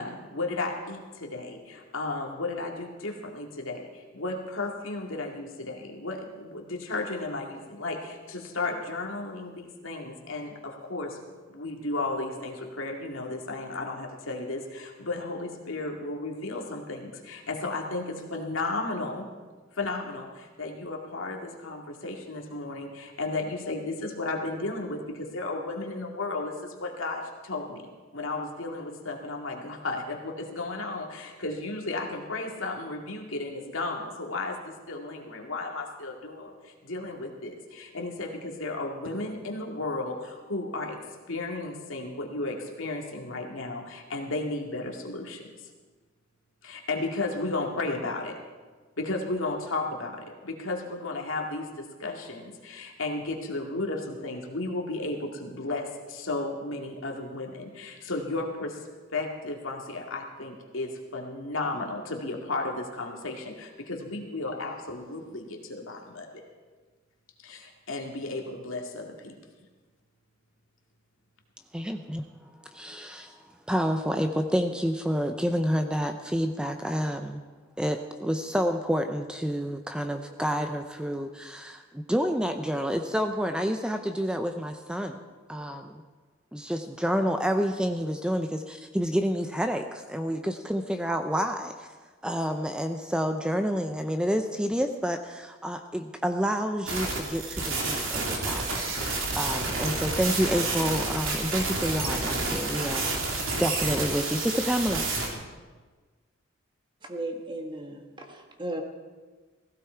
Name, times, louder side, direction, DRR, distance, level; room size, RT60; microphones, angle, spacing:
voice 1, 0.0-11.2 11.5-19.3 19.7-45.4 46.6-48.4 49.0-58.8 59.1-66.4 67.4-69.3, left 2 dB, 80° left, 1 dB, 2.2 m, -34 dB
voice 2, 71.7-72.3 72.6-77.4 77.8-85.2 85.5-86.0 86.5-91.9 92.2-105.1, equal, 5° right, 6 dB, 0.6 m, -29 dB
sound 1, 96.9-105.3, right 3 dB, 80° right, 2.8 m, -29 dB
voice 3, 107.0-108.8, right 1 dB, 25° right, 3 dB, 1.5 m, -36 dB
16.5 x 15.5 x 4.6 m, 1.4 s
head